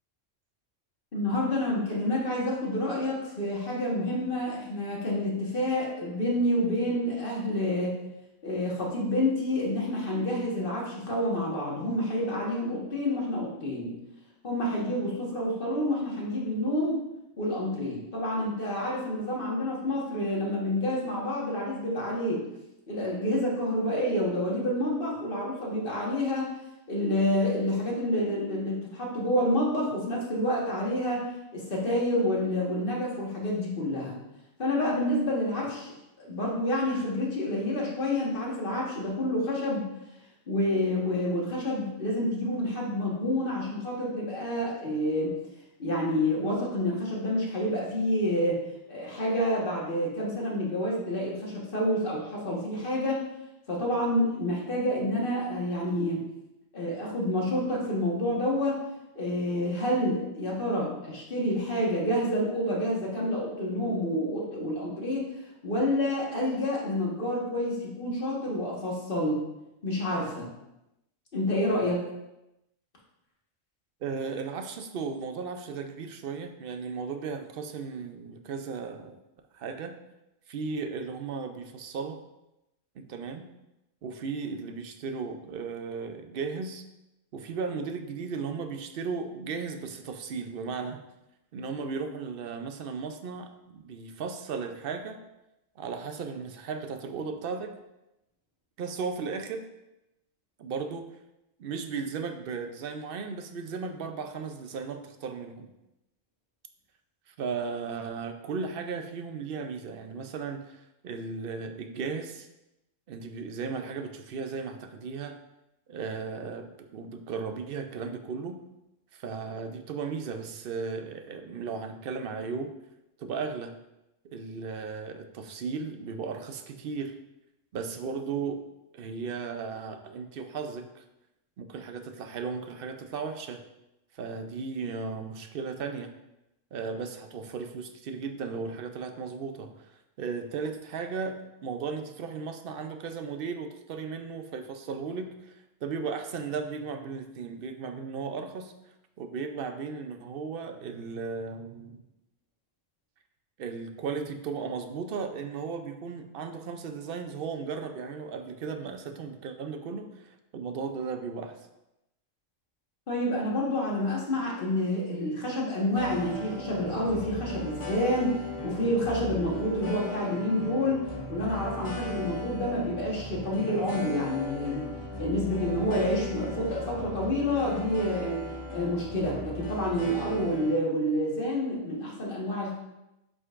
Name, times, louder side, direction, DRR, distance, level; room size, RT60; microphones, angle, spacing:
voice 1, 1.1-8.0 8.4-13.9 14.4-17.0 17.4-22.5 22.9-26.5 26.9-34.2 34.6-39.9 40.5-45.4 45.8-48.6 48.9-53.3 53.7-56.2 56.7-58.9 59.1-69.4 69.8-70.5 71.3-72.0 163.1-174.9 175.2-178.4 178.7-182.7, left 1 dB, 45° left, -3 dB, 1.5 m, -28 dB
voice 2, 74.0-79.2 79.5-80.0 80.5-82.2 83.0-83.5 84.0-86.8 87.3-91.0 91.5-95.2 95.8-97.7 98.8-99.7 100.6-101.1 101.6-105.7 107.3-112.5 113.1-115.4 115.9-118.6 119.1-122.7 123.2-123.8 124.3-127.2 127.7-128.6 128.9-131.0 131.6-133.6 134.1-136.1 136.7-139.9 140.2-148.7 149.2-152.0 153.6-161.6, right 5 dB, 60° right, 7 dB, 0.7 m, -36 dB
sound 1, 165.9-180.8, left 2 dB, 30° left, 0.8 m, -38 dB
7.9 x 5.1 x 2.5 m, 0.92 s
omnidirectional pair, 1.3 m